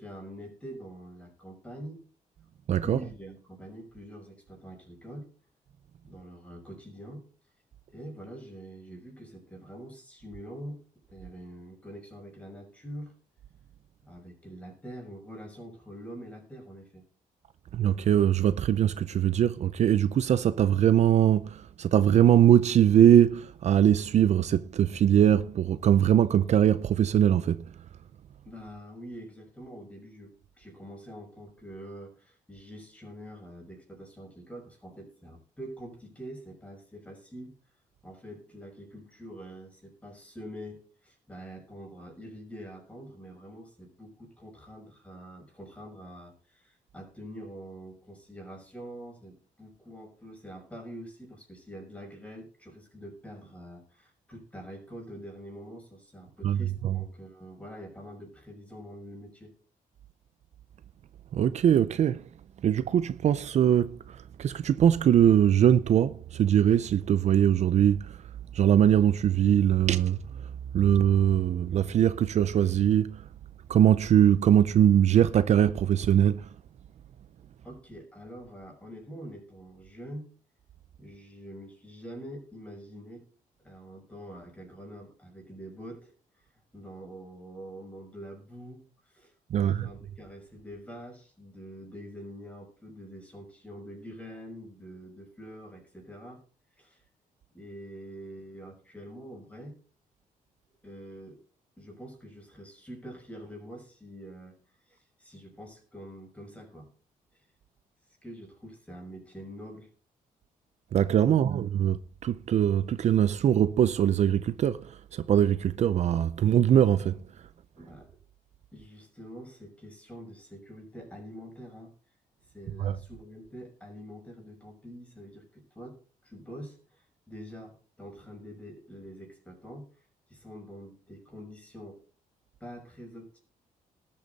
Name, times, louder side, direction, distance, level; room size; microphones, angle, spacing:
voice 1, 0.0-2.0 2.8-5.3 6.0-7.3 7.9-10.8 11.1-13.1 14.1-17.1 28.4-37.5 38.0-59.5 77.6-80.3 81.0-83.3 83.6-86.1 86.4-96.4 96.7-97.0 97.5-99.8 100.8-101.4 101.8-106.9 108.2-109.9 111.3-111.5 117.8-118.1 118.7-121.9 122.5-126.0 126.2-129.9 130.3-132.0 132.6-133.4, equal, 10° left, 6.0 m, -45 dB
voice 2, 2.7-3.0 17.7-27.6 56.4-56.6 56.8-57.0 61.3-62.2 62.6-68.2 68.5-70.2 70.7-73.2 73.7-76.5 89.5-89.9 110.9-112.0 112.2-117.2 122.8-123.0, right 10 dB, 50° right, 0.5 m, -22 dB
19.0 x 8.7 x 4.1 m
cardioid pair, 150°, 14 cm